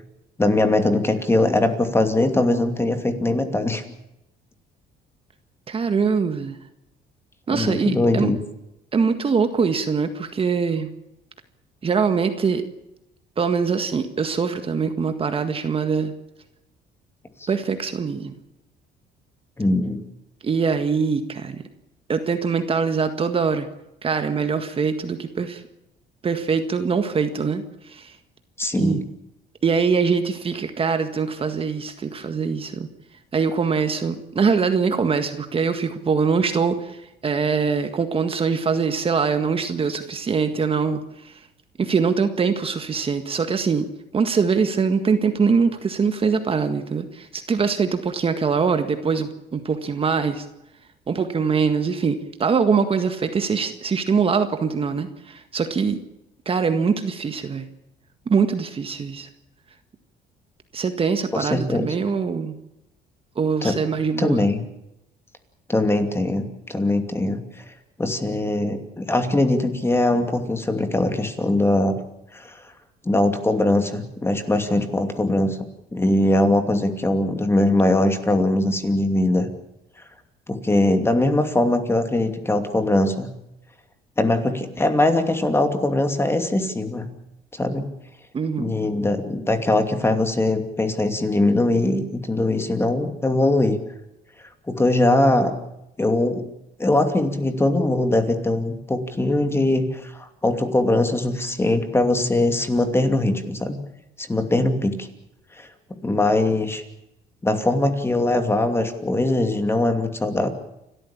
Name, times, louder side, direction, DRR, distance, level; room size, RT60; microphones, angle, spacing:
voice 1, 0.4-3.8 7.5-8.4 17.4-17.5 19.6-20.0 28.6-29.0 61.3-61.9 63.6-63.7 64.2-64.6 65.7-67.7 68.0-72.0 72.3-72.6 73.0-75.6 75.9-79.5 80.5-83.3 84.2-87.1 87.5-87.9 88.6-93.8 94.7-95.5 96.0-96.4 96.8-103.8 104.2-105.1 105.5-105.7 106.0-106.8 107.4-110.5, left 2 dB, 15° left, 7 dB, 2.7 m, -21 dB
voice 2, 5.7-6.6 7.5-8.3 8.9-10.9 11.8-12.6 13.4-16.1 17.5-18.3 20.4-21.6 22.1-23.7 24.0-25.6 26.2-28.2 28.8-29.0 29.6-32.9 33.3-41.5 41.8-43.9 44.1-50.5 51.1-56.0 56.4-57.7 58.2-59.3 60.7-62.5 63.3-64.4 88.3-88.7, right 5 dB, 35° right, 8 dB, 1.8 m, -23 dB
29.5 x 13.5 x 8.8 m, 0.87 s
cardioid pair, 110°, 17 cm